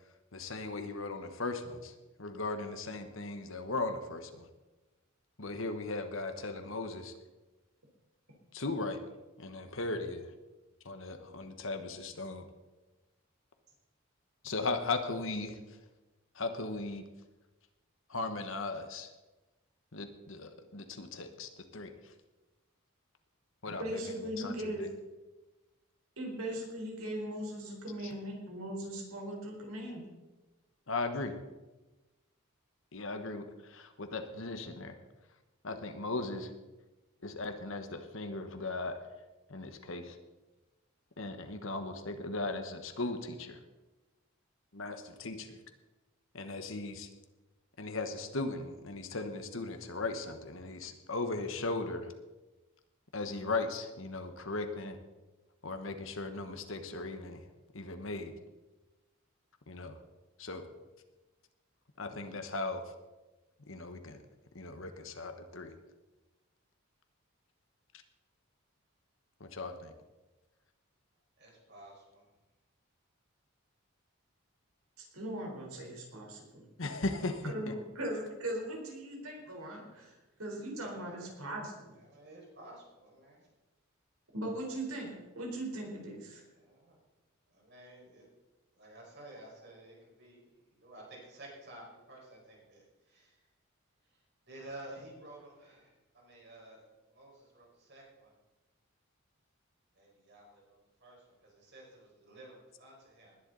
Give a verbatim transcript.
the same way he wrote on the first ones regarding the same things that were on the first one. But here we have God telling Moses to write and then parody it on the, on the tablets of stone. So how, how could we, how could we harmonize the, the, the two texts, the three? Without basically, he gave, it basically he gave Moses a commandment, and Moses followed the commandment. I agree. Yeah, I agree with that position there. I think Moses is acting as the finger of God in this case. And you can almost think of God as a school teacher, master teacher. And as he's, and he has a student, and he's telling the student to write something, and he's over his shoulder as he writes, you know, correcting or making sure no mistakes are even even made, you know. So I think that's how, you know, we can, you know, reconcile the three. What y'all think? That's possible. Lauren gonna say it's possible. Because because what do you think, Lauren? Because you talking about it's possible. Yeah, it's possible. But what you think? What you think it is? I mean, it, like I say, I said it could be. I think the second time, personally, I think that that uh he wrote them. I mean, uh Moses wrote the second one. Maybe Yahweh wrote the first one because it says it was delivered unto him.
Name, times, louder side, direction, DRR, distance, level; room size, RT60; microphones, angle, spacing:
voice 1, 0.3-1.9 2.2-4.5 5.4-7.1 8.5-9.0 9.4-10.3 10.8-12.4 14.4-15.6 16.3-17.0 18.1-19.1 19.9-22.1 23.6-24.0 24.4-24.9 28.0-28.1 30.9-31.4 32.9-35.0 35.6-36.5 37.2-39.0 39.5-40.2 41.2-43.6 44.7-45.6 46.3-47.1 47.8-52.1 53.1-55.0 55.6-57.4 57.7-58.3 59.7-60.0 60.4-60.7 62.0-62.8 63.7-64.2 64.5-65.7 69.4-69.9 76.8-77.7, left 3 dB, 65° left, 7 dB, 1.3 m, -37 dB
voice 2, 23.6-24.9 26.2-30.0 75.1-76.6 77.5-80.1 80.4-81.9 84.3-86.4, right 1 dB, 85° right, 0 dB, 4.2 m, -39 dB
voice 3, 71.4-72.3 76.9-77.3 78.4-78.6 80.8-81.5 82.0-83.5 86.5-87.0 87.5-88.3 88.7-93.5 94.0-96.8 97.1-98.3 100.0-103.4, right 1 dB, 50° right, -3 dB, 5.4 m, -53 dB
20.0 x 10.5 x 4.1 m, 1.1 s
head